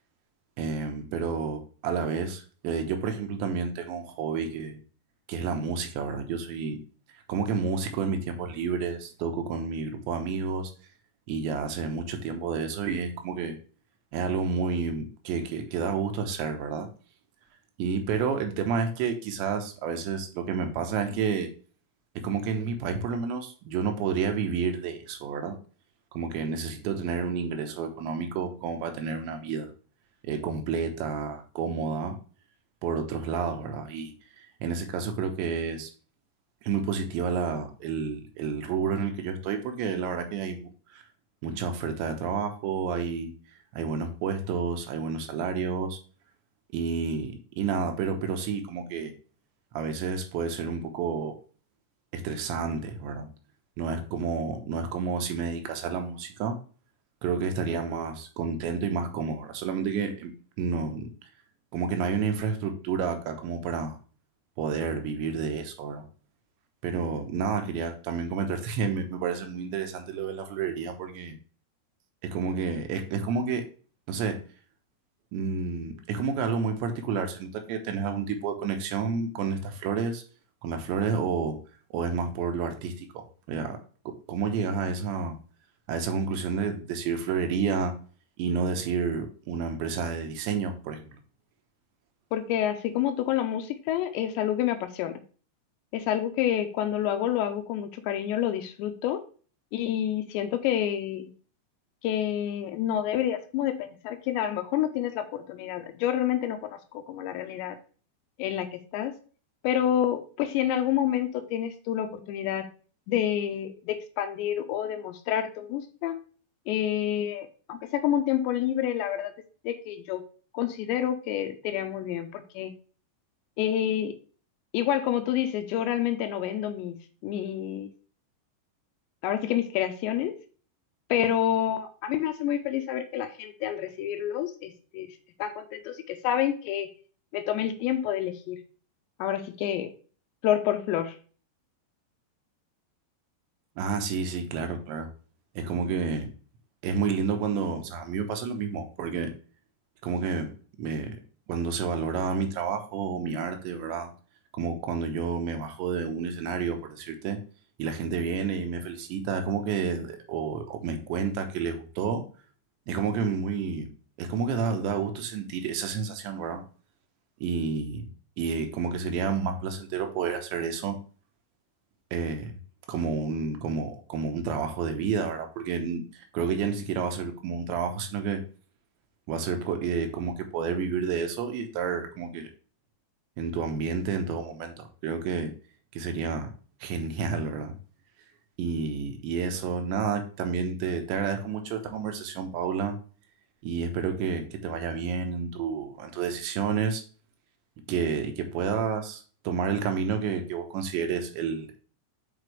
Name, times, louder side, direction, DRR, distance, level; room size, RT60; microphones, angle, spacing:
voice 1, 0.6-4.8 5.3-6.8 7.3-10.7 11.3-13.6 14.1-16.9 17.8-21.5 22.2-25.6 26.1-29.7 30.2-32.2 32.8-35.9 36.6-41.0 41.4-43.3 43.7-46.0 46.7-49.1 49.7-51.4 52.1-53.3 53.8-56.6 57.2-60.3 60.6-61.1 61.7-64.0 64.6-66.1 66.8-71.4 72.2-73.6 74.1-74.4 75.3-80.2 80.6-81.6 81.9-83.8 84.1-85.4 85.9-87.9 88.4-91.2 143.8-145.1 145.6-146.3 146.8-149.3 150.0-150.5 150.8-151.2 151.5-154.1 154.5-157.4 157.8-162.2 162.9-163.9 164.2-166.6 167.4-168.1 168.4-171.0 172.1-172.5 172.9-178.4 179.3-182.5 183.4-185.5 185.9-186.5 186.8-187.8 188.6-193.0 193.6-197.0 197.9-201.8, right 5 dB, 85° right, 5 dB, 3.2 m, -30 dB
voice 2, 92.3-95.2 95.9-99.2 99.7-101.3 102.0-107.8 108.4-109.2 109.6-112.7 113.1-116.2 116.7-119.3 119.6-120.2 120.5-122.7 123.6-124.2 124.7-127.9 129.2-130.4 131.1-136.9 137.3-138.6 139.2-139.9 140.4-141.2, left 11 dB, 85° left, 8 dB, 3.0 m, -28 dB
8.1 x 4.9 x 3.3 m, 0.39 s
omnidirectional pair, 5.1 m